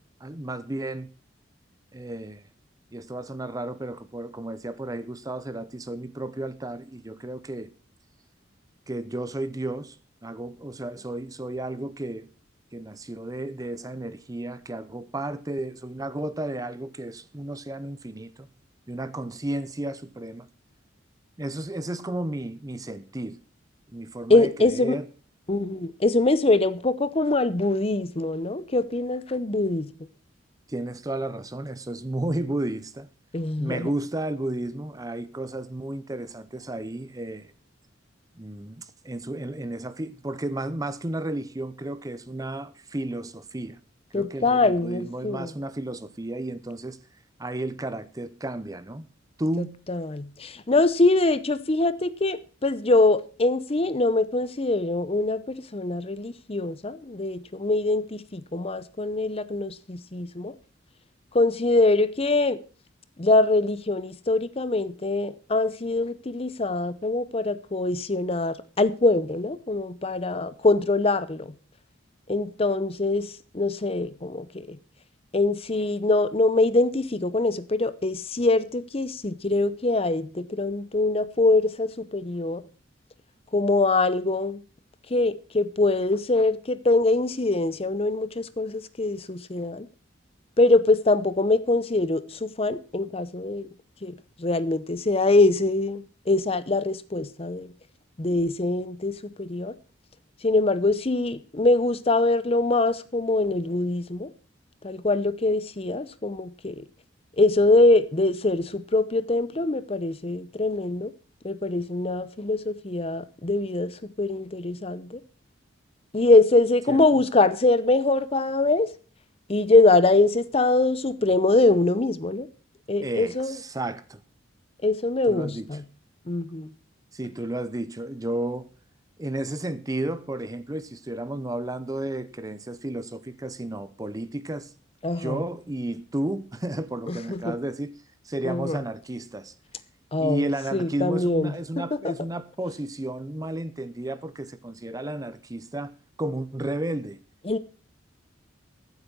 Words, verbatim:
Al- Más bien, eh, y esto va a sonar raro, pero como, como decía por ahí Gustavo Cerati, soy mi propio altar y yo creo que, que yo soy Dios, hago, o sea, soy, soy algo que, que nació de, de esa energía, que hago parte de, soy una gota de algo que es un océano infinito, de una conciencia suprema. Eso es, ese es como mi, mi sentir, mi forma de E- Eso, creer. ujú, eso me suena un poco como al budismo, ¿no? ¿Qué opinas del budismo? Tienes toda la razón, eso es muy budista. Me gusta el budismo, hay cosas muy interesantes ahí eh, mm, en, su, en, en esa, fi- porque más, más que una religión creo que es una filosofía. Creo que el, el Total, budismo es más sí. una filosofía y entonces ahí el carácter cambia, ¿no? Tú, Total. No, sí, de hecho, fíjate que pues yo en sí no me considero una persona religiosa, de hecho me identifico más con el agnosticismo. Considero que la religión históricamente ha sido utilizada como para cohesionar al pueblo, ¿no? Como para controlarlo. Entonces, no sé, como que en sí no, no me identifico con eso, pero es cierto que sí creo que hay de pronto una fuerza superior, como algo que, que puede ser que tenga incidencia o no en muchas cosas que sucedan, pero pues tampoco me considero su fan en caso de que realmente sea ese, esa la respuesta de, de ese ente superior. Sin embargo, sí me gusta verlo más como en el budismo, tal cual lo que decías, como que eso de, de ser su propio templo me parece tremendo, me parece una filosofía de vida súper interesante. Y es ese como ¿cierto? buscar ser mejor cada vez y llegar a ese estado supremo de uno mismo, ¿no? E- Eso, Exacto, eso me tú lo has dicho. gusta. Ujú. Sí, tú lo has dicho. Yo, en ese sentido, por ejemplo, y si estuviéramos no hablando de creencias filosóficas, sino políticas, Ajá. yo y tú, por lo que me acabas de decir, seríamos Ujú. anarquistas. Y Oh, el sí, anarquismo es una, también. es una, es una posición malentendida porque se considera al anarquista como un rebelde. El-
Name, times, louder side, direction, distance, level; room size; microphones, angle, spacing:
voice 1, 0.2-1.1 1.9-2.4 2.9-7.7 8.9-10.0 10.2-12.3 12.7-18.5 18.9-20.5 21.4-23.4 23.9-25.1 30.7-33.1 33.6-37.5 38.4-43.8 44.1-47.0 47.4-49.1 49.4-49.8 116.9-117.0 123.0-124.2 125.3-125.7 127.1-128.7 129.2-134.7 135.2-137.9 138.2-139.5 140.2-147.2, right 1 dB, 20° right, 0.7 m, -32 dB
voice 2, 24.3-25.0 25.5-29.9 33.3-33.9 44.1-45.5 49.9-60.5 61.3-62.6 63.2-71.5 72.3-74.8 75.3-82.6 83.5-84.6 85.1-89.9 90.6-93.7 94.0-94.1 94.4-97.7 98.2-99.7 100.4-104.3 104.8-106.8 107.4-111.1 111.4-115.2 116.1-118.9 119.5-122.5 122.9-123.5 124.8-125.8 126.3-126.7 135.0-135.4 137.1-137.5 138.4-138.8 140.1-140.4 140.7-141.5 141.9-142.1 147.4-147.6, left 2 dB, 30° left, 0.7 m, -23 dB
14.5 x 8.2 x 6.1 m
head